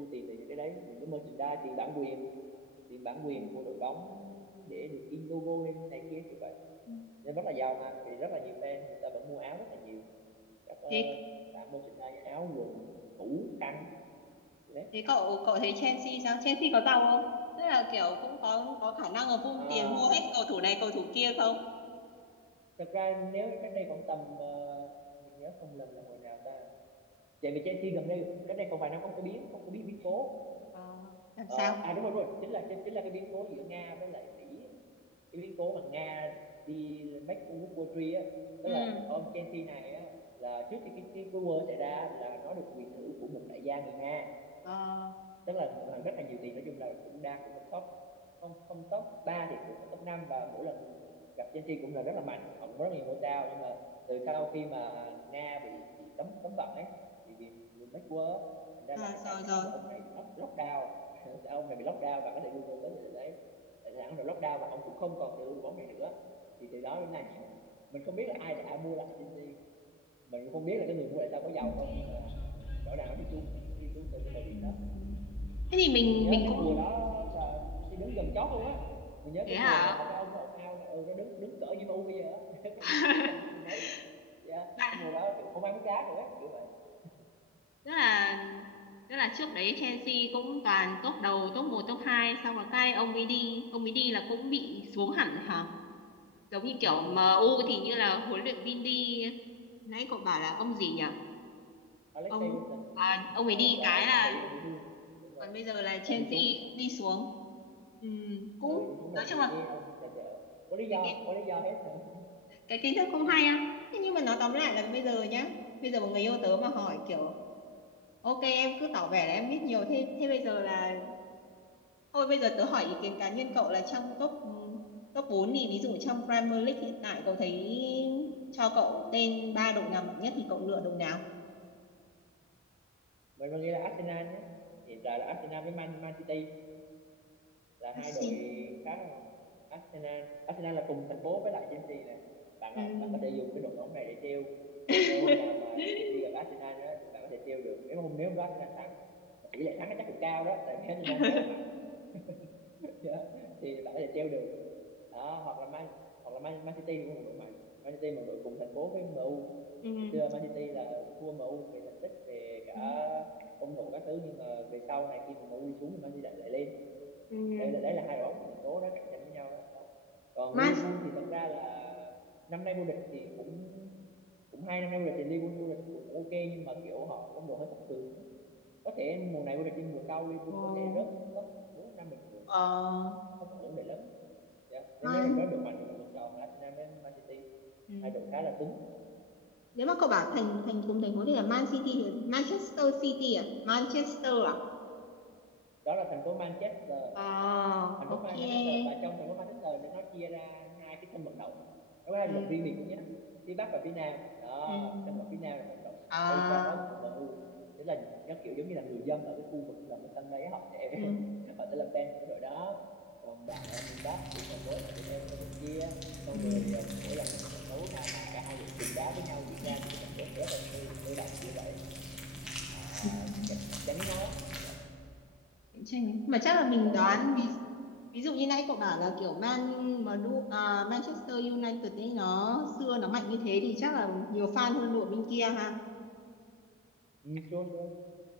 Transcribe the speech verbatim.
tìm về những cái đấy, những cái merchandise, tiền bản quyền, tiền bản quyền của đội bóng để được in logo lên này kia như vậy. Ừ. Nên rất là giàu mà, vì rất là nhiều fan người ta vẫn mua áo rất là nhiều. Các uh, sản merchandise, áo, quần, tủ, khăn. Đấy. Thế cậu cậu thấy Chelsea sao? Chelsea có giàu không? Tức là kiểu cũng có có khả năng là vung à, tiền mua hết cầu thủ này cầu thủ kia không? Thật ra nếu cách đây khoảng tầm uh, mình nhớ không lầm là hồi nào ta, tại vì Chelsea gần đây cách đây còn vài năm không có biến không có biến biến cố. À, làm uh, sao? À đúng rồi, đúng rồi, chính là chính là cái biến cố giữa Nga với lại Mỹ, cái biến cố mà Nga đi make poetry á, tức là ừ. ông Chelsea này á là trước khi cái cái cái World xảy ra là nó được quyền thử của một đại gia người Nga. À. Tức là rất là nhiều tiền, nói chung là cũng đang cũng top không không top ba thì cũng top năm, và mỗi lần gặp Chelsea cũng là rất là mạnh, họ cũng có rất nhiều ngôi sao. Nhưng mà từ sau khi mà Nga bị, bị cấm cấm vận ấy thì vì make war ra là à, rồi, rồi. ông này lockdown, ông này bị lockdown và có thể Google tới từ đấy, tại sao ông được lockdown và ông cũng không còn được bóng này nữa, thì từ đó đến nay mình không biết là ai là ai mua lại Chelsea, mình cũng không biết là cái người mua lại sao có giàu không, nhưng mà rõ ràng nó đi xuống đi xuống từ cái thời điểm đó. Thế thì mình mình cũng mùa đó là đi đứng gần chót luôn á, mình nhớ cái mùa đó ông ông ao ừ, nó đứng đứng cỡ như U bây giờ á. Dạ, mùa đó không ai muốn đá nữa kiểu vậy. Tức là tức là trước đấy Chelsea cũng toàn top đầu, top một, top hai, xong rồi cái ông ấy đi, ông ấy đi là cũng bị xuống hẳn hả? Giống như kiểu em u thì như là huấn luyện viên đi, nãy cậu bảo là ông gì nhỉ? Ông à, ông ấy đi cái là, còn bây giờ là Chelsea đi xuống. Ừ, cũng nói chung là có lý do, có lý do hết. Cái kiến thức không hay á. Thế nhưng mà nó tóm lại là bây giờ nhá, bây giờ một người yêu tớ mà hỏi kiểu ok em cứ tỏ vẻ là em biết nhiều, thế thế bây giờ là thôi bây giờ tớ hỏi ý kiến cá nhân cậu là trong top top bốn thì ví dụ trong Premier League hiện tại cậu thấy cho cậu tên ba đội nào mạnh nhất thì cậu lựa đội nào? Mình nghĩ là Arsenal nhé. Hiện tại là Arsenal với Man, Man City là hai đội khác. Arsenal Arsenal là cùng thành phố với lại Chelsea nè. Bạn ừ. bạn có thể dùng cái đội bóng này để treo. Nếu mà đi gặp Arsenal đó, bạn có thể treo được. Nếu không nếu không Arsenal thắng, tỷ lệ thắng nó chắc cũng cao đó, tại vì Arsenal yeah. thì bạn có thể treo được. Đó, hoặc là Man hoặc là Man, Man City cũng là một đội mạnh. Man City một đội cùng thành phố với em u. Ừ. Xưa Man City là thua em u về thành tích, về cả phong độ các thứ, nhưng mà về sau này khi mà em u đi xuống thì Man City lại, lại lên. Ừ. Đây là đấy là hai đội bóng thành phố đó cạnh tranh với nhau đó. Còn Liverpool thì thật ra là năm nay vô địch thì cũng cũng hai năm nay vô địch thì Liverpool vô địch cũng ok, nhưng mà kiểu họ phong độ hơi thất thường. Có thể mùa này vô địch nhưng mùa sau Liverpool có thể rớt top bốn năm được. Ờ. Không ổn định lắm. Dạ. Nên nếu mình nói đội mạnh thì mình chọn Arsenal với Man City. Ừ. Hai đội khá là cứng. Nếu mà cậu bảo thành thành cùng thành phố thì là Man City, Manchester City à? Manchester à? Đó là thành phố Manchester. À, thành phố okay. Manchester, và trong thành phố Manchester nó chia ra hai cái sân vận động. Nó có hai vận riêng biệt nhé, phía Bắc và phía Nam. Đó, ừ. sân vận phía Nam là vận động. À. Đó tức là nó kiểu giống như là người dân ở cái khu vực gần cái sân đấy họ sẽ ừ. họ sẽ làm fan của đội đó. Còn bạn ở miền Bắc thì thành phố là cái bên kia, con người mỗi lần thành phố mà cả hai đội cùng đá với nhau diễn ra thì thành phố rất là sôi động như vậy. Chẳng biết nói. Mà chắc là mình đoán ví, ví dụ như nãy cậu bảo là kiểu Man uh, Manchester United ấy nó xưa nó mạnh như thế thì chắc là nhiều fan hơn đội bên kia ha. Ừ,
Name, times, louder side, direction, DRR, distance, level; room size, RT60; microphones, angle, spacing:
voice 1, 0.0-2.2 2.9-6.5 7.2-10.1 10.7-11.2 11.5-12.9 13.2-13.9 14.7-14.9 19.6-20.1 22.8-24.9 25.2-26.7 27.4-30.3 31.5-34.7 35.3-36.4 36.7-38.3 38.6-40.1 40.4-44.3 45.5-47.9 48.4-51.0 51.4-53.8 54.1-56.9 57.3-58.4 58.8-63.4 63.8-66.2 66.6-67.6 67.9-69.6 70.3-72.3 72.8-73.5 73.8-74.8 76.2-77.6 77.9-78.8 79.2-84.0 84.4-86.7 96.8-97.2 102.1-102.8 103.5-104.8 105.2-105.5 106.1-106.5 108.6-110.4 110.7-112.2 133.4-134.4 134.9-136.5 137.8-139.2 139.7-142.2 142.6-144.5 144.9-149.0 149.5-151.6 152.1-152.5 152.8-154.5 155.1-155.9 156.2-157.6 157.8-159.4 160.1-163.3 163.6-166.7 167.6-169.9 170.3-172.1 172.5-173.9 174.5-178.2 178.8-181.5 181.7-182.5 183.4-184.1 184.7-187.4 188.0-188.8 195.9-197.1 198.0-201.6 202.1-203.0 203.5-206.0 206.3-207.4 207.8-211.1 211.4-212.8 213.2-215.9 216.3-217.4 217.6-221.8 222.7-224.8 226.8-227.5 237.2-237.9, right 2 dB, 30° right, 8 dB, 0.7 m, -39 dB
voice 2, 14.9-17.3 17.6-21.6 30.7-31.7 38.7-39.0 44.7-45.1 59.0-59.7 71.6-71.8 74.5-75.2 75.7-76.8 79.5-80.0 82.8-83.3 83.7-84.0 84.8-85.1 87.9-88.6 89.1-95.7 96.5-99.3 99.9-101.1 102.3-102.6 103.0-104.4 105.4-107.3 108.0-108.8 109.2-109.5 111.0-111.1 112.7-113.6 113.9-115.5 115.8-117.3 118.2-121.1 122.1-124.8 125.1-131.2 138.2-138.4 142.8-143.2 144.9-145.4 145.8-146.3 151.0-151.4 159.8-160.2 162.7-163.0 167.3-167.7 170.5-170.8 180.5-181.0 182.5-183.2 185.0-185.4 187.9-188.1 189.7-194.6 197.2-198.9 202.3-202.5 204.7-205.2 206.1-206.8 211.0-211.2 216.3-216.8 219.6-219.8 223.0-223.6 225.7-227.5 228.1-235.8, left 5 dB, 55° left, 12 dB, 0.5 m, -31 dB
Train, 71.6-78.9, left 1 dB, 85° left, 1.7 m, -40 dB
sound 1, 213.5-224.7, equal, 5° right, 1.4 m, -43 dB
13.0 x 11.0 x 4.0 m, 2.3 s
head